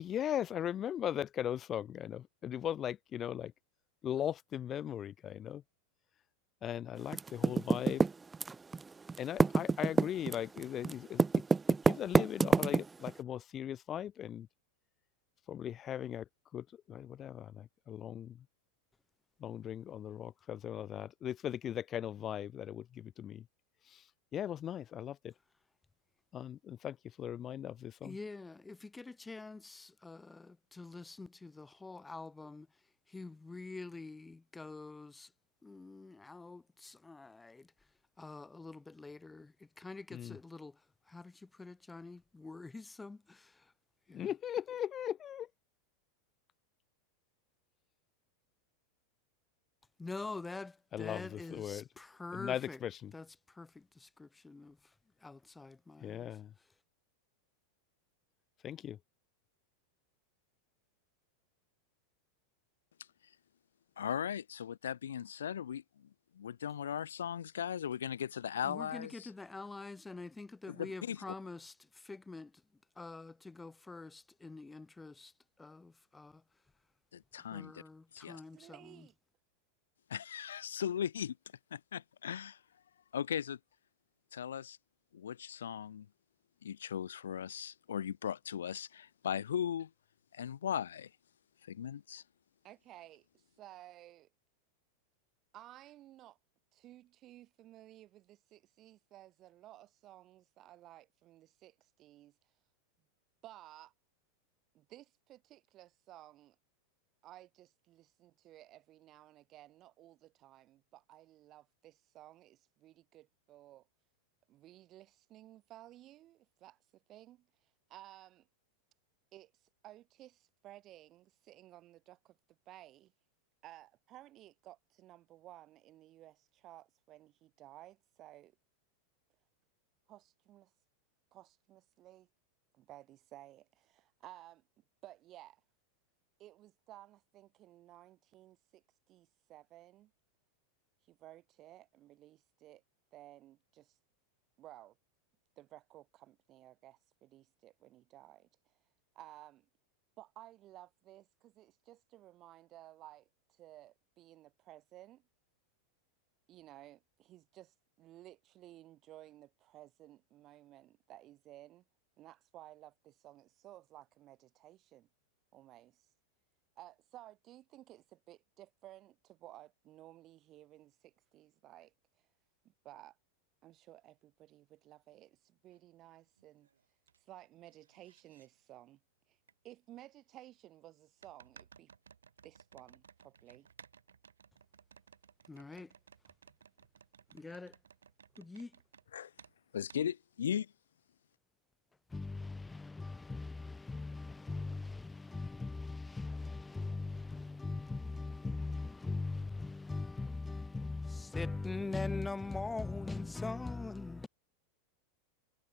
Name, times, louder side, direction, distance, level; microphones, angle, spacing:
voice 1, 0.0-3.5 4.0-5.6 6.6-8.0 9.2-11.2 11.9-14.5 15.5-16.2 16.5-18.4 19.4-23.4 23.9-24.0 24.3-25.3 26.3-28.1 40.1-40.4 44.1-45.4 50.9-51.8 52.3-53.1 56.0-56.5 58.6-59.0, left 10 dB, 35° left, 0.6 m, -38 dB
Typing, 7.1-8.8 9.1-13.1, right 4 dB, 15° right, 0.4 m, -27 dB
voice 2, 28.0-32.7 33.1-35.3 35.6-37.7 38.2-43.7 44.1-44.3 50.0-52.8 53.1-54.9 55.2-56.3 56.6-56.7 68.6-72.6 73.0-76.4 77.4-79.1 185.5-185.9 187.3-187.8 188.4-188.8 192.1-204.3, left 3 dB, 10° left, 4.5 m, -43 dB
voice 3, 64.0-66.1 66.3-69.3 70.7-71.2 77.1-77.8 78.1-78.4 80.1-81.4 81.7-82.6 83.1-83.6 84.3-84.8 85.1-86.1 86.6-89.9 90.3-91.1 91.7-92.2 189.1-189.3 189.7-190.7, left 9 dB, 80° left, 1.0 m, -38 dB
voice 4, 78.5-79.1 92.6-94.3 95.5-96.4 96.7-102.3 103.4-103.9 104.7-106.6 107.2-113.9 114.5-117.5 117.9-118.5 119.3-119.5 119.8-122.4 122.7-123.1 123.6-128.5 130.1-130.7 131.3-132.3 132.7-134.6 135.0-135.6 136.4-140.1 141.1-142.8 143.1-144.0 144.6-145.0 145.6-148.5 149.1-149.7 150.2-155.2 156.5-161.8 162.2-165.1 165.5-166.0 166.8-171.9 172.6-173.2 173.6-176.7 177.2-179.0 179.3-179.4 179.6-181.9 182.4-183.7, right 14 dB, 40° right, 6.3 m, -56 dB
sound 1, 175.7-175.8 176.4-177.2 177.4-178.5 179.5-179.6 181.2-189.1 189.4-189.5 189.9-190.1, right 7 dB, 90° right, 4.9 m, -60 dB
hypercardioid pair, 100°, 0 cm